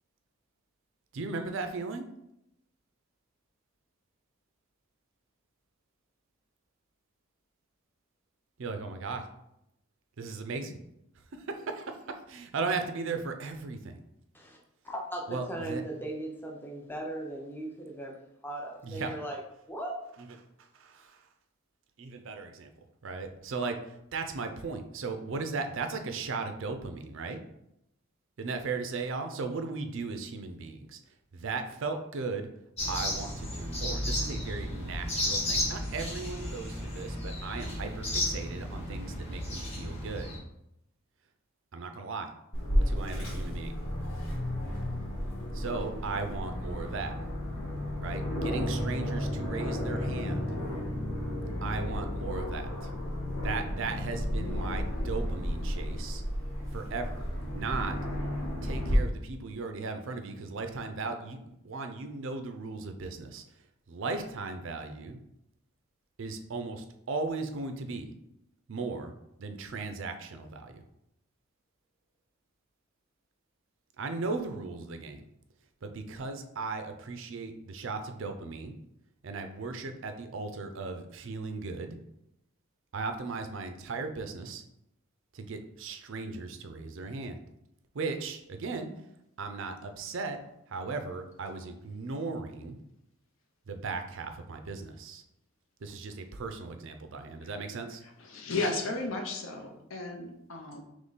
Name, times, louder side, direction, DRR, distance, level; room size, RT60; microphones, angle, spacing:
voice 1, 1.1-2.1 8.6-9.3 10.2-10.8 11.2-14.0 15.3-15.8 18.8-19.2 20.2-20.3 20.6-21.3 22.0-22.7 23.0-27.4 28.4-31.0 31.3-32.5 32.9-40.3 41.7-42.3 42.9-43.8 45.5-47.2 48.0-50.5 51.6-52.9 53.4-56.2 56.7-57.2 57.5-58.0 58.6-63.6 63.9-65.2 66.2-68.2 68.7-69.1 69.4-70.8 74.0-75.2 75.8-78.8 79.2-82.0 82.9-84.6 85.3-87.4 87.9-88.9 89.4-92.8 93.7-95.2 95.8-98.0, right 4 dB, 60° right, 7 dB, 0.4 m, -37 dB
voice 2, 14.8-18.2 18.4-19.4 19.7-20.0, right 1 dB, 10° left, 0 dB, 0.6 m, -38 dB
sound 1, 32.8-40.4, left 1 dB, 30° left, 1.1 m, -33 dB
Aircraft, 42.5-58.9, equal, 85° left, 1.5 m, -33 dB
voice 3, 98.2-100.8, left 3 dB, 65° left, 3 dB, 0.7 m, -34 dB
3.6 x 3.1 x 4.0 m, 0.82 s
head